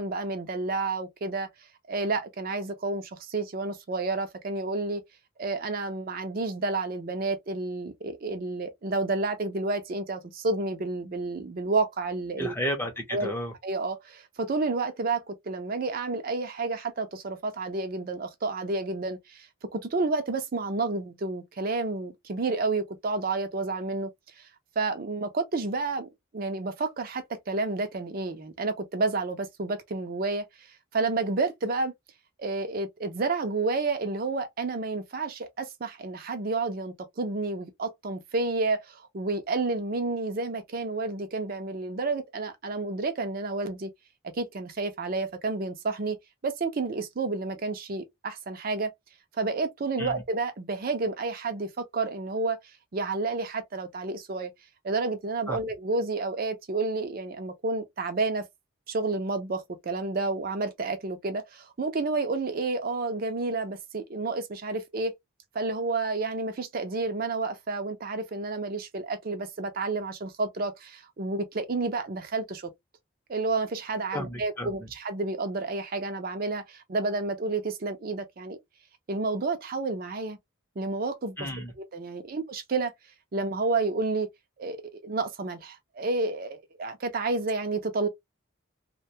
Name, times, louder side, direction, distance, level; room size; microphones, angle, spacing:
voice 1, 0.0-1.5 1.9-5.0 5.4-12.5 13.1-13.3 13.6-19.5 19.7-24.1 24.4-24.5 24.8-31.9 32.4-43.9 44.2-46.2 46.4-48.9 49.4-52.6 52.9-54.5 54.8-58.5 58.9-65.1 65.5-72.7 73.3-78.6 79.1-80.4 80.8-81.5 81.8-82.9 83.3-84.3 84.6-88.1, right 3 dB, 45° right, 0.5 m, -30 dB
voice 2, 12.4-13.5 50.0-50.2 55.5-55.6 74.1-74.9 81.4-81.7, equal, 10° left, 0.5 m, -32 dB
2.2 x 2.2 x 2.7 m
head